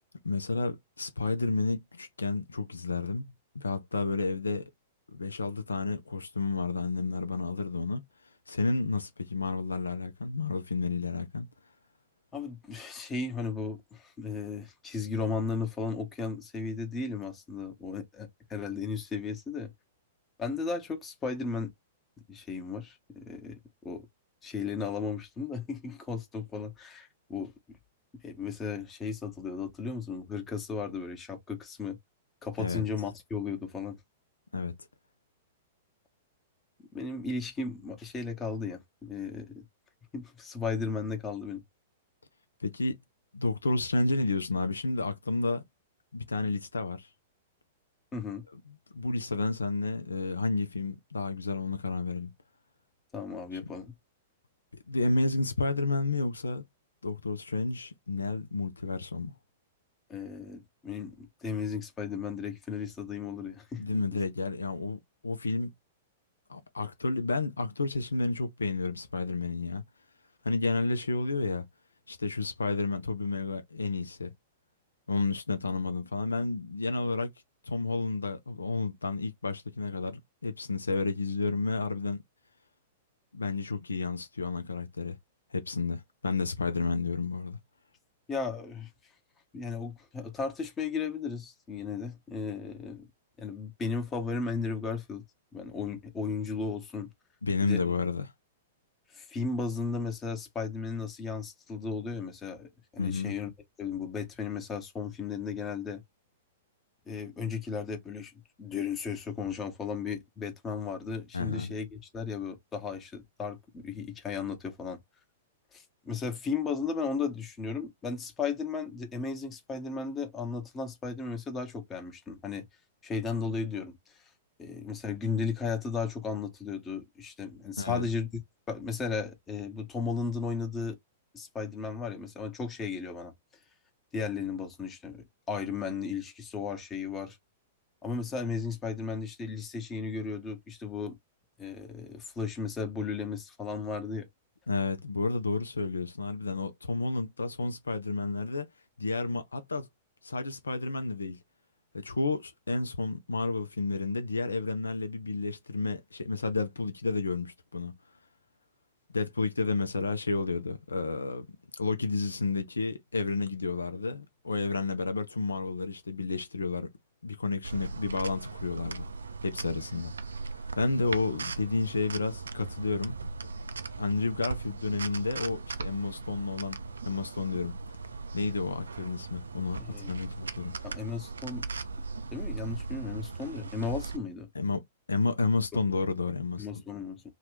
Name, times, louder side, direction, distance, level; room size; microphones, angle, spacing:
voice 1, 0.2-4.6 5.1-8.0 8.5-11.5 32.6-32.8 34.5-34.7 42.6-43.0 43.3-45.6 46.1-47.1 48.7-52.3 54.9-56.6 57.0-59.3 63.8-65.7 66.5-69.8 70.4-71.7 72.1-74.3 75.1-77.3 77.6-82.2 83.3-85.2 85.5-87.6 97.4-98.3 103.0-103.4 111.3-111.7 127.8-128.0 144.7-148.7 149.0-149.9 150.2-151.4 151.9-157.9 159.1-161.5 161.7-166.9 167.2-169.1 169.4-173.3 174.0-176.8 177.0-177.8 178.3-180.7 184.5-184.8 185.1-186.8, left 3 dB, 80° left, 0.4 m, -31 dB
voice 2, 12.3-19.7 20.4-21.7 22.3-23.6 23.8-24.0 24.4-27.5 28.2-32.0 32.4-34.0 36.9-39.6 40.1-41.6 48.1-48.4 53.1-53.9 60.1-64.0 88.3-88.9 89.5-93.1 93.4-95.2 95.5-97.1 97.6-97.8 99.1-103.5 103.8-106.0 107.1-108.3 108.6-115.0 115.7-122.7 123.0-124.0 124.6-128.4 128.7-131.0 131.3-133.3 134.1-137.4 138.0-141.2 141.6-144.3 179.8-180.1 180.8-181.7 182.3-184.5 186.6-187.3, left 5 dB, 20° left, 1.0 m, -35 dB
sound 1, 167.6-184.2, right 4 dB, 75° right, 0.3 m, -38 dB
2.9 x 2.2 x 3.1 m
figure-of-eight pair, 105°, 0 cm